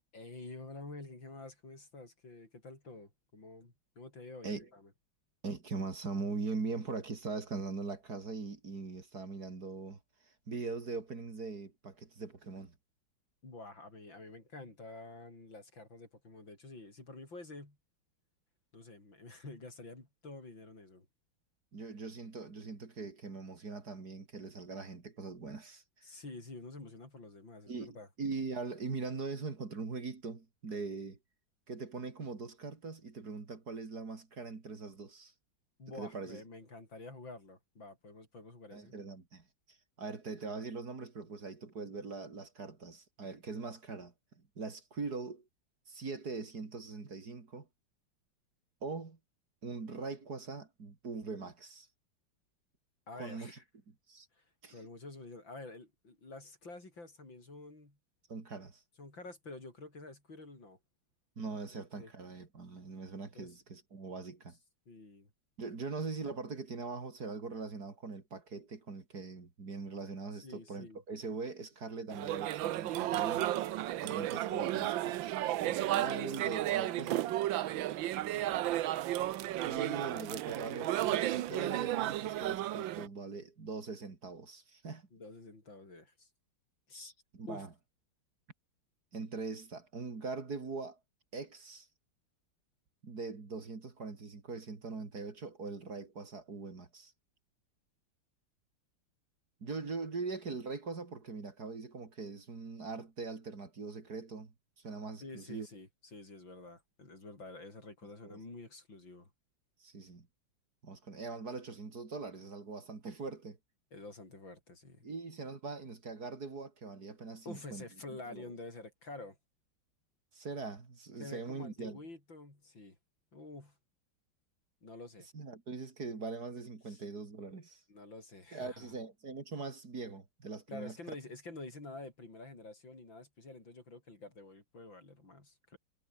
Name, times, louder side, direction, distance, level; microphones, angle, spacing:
voice 1, 0.1-4.9 13.4-17.8 18.7-21.1 26.0-28.1 35.8-39.0 43.6-43.8 53.1-53.6 54.3-58.0 59.0-60.8 61.7-62.1 63.3-63.6 64.9-65.3 70.4-71.0 73.1-74.0 78.2-78.7 85.1-86.3 86.9-87.1 87.5-87.7 105.2-109.3 113.9-115.1 117.5-119.4 121.2-123.0 123.3-123.8 124.8-125.3 126.9-127.0 127.9-128.9 130.7-135.8, left 2 dB, 70° left, 7.5 m, -49 dB
voice 2, 5.4-12.7 21.7-25.8 27.7-31.2 31.7-35.3 36.0-36.4 38.7-45.4 45.9-47.7 48.8-49.2 49.6-51.9 53.2-53.6 54.1-54.3 54.6-54.7 58.3-58.8 61.4-64.6 65.6-73.5 74.0-75.3 75.6-77.2 79.6-85.1 87.4-87.7 89.1-91.0 91.3-91.9 93.0-97.1 99.6-104.5 104.8-105.7 108.2-108.4 109.8-110.3 110.8-113.6 115.0-117.8 118.3-118.5 120.3-122.0 125.3-127.8 128.5-131.0, right 4 dB, 50° right, 3.3 m, -42 dB
sound 1, 72.1-83.1, right 14 dB, 75° right, 1.5 m, -33 dB
omnidirectional pair, 2.2 m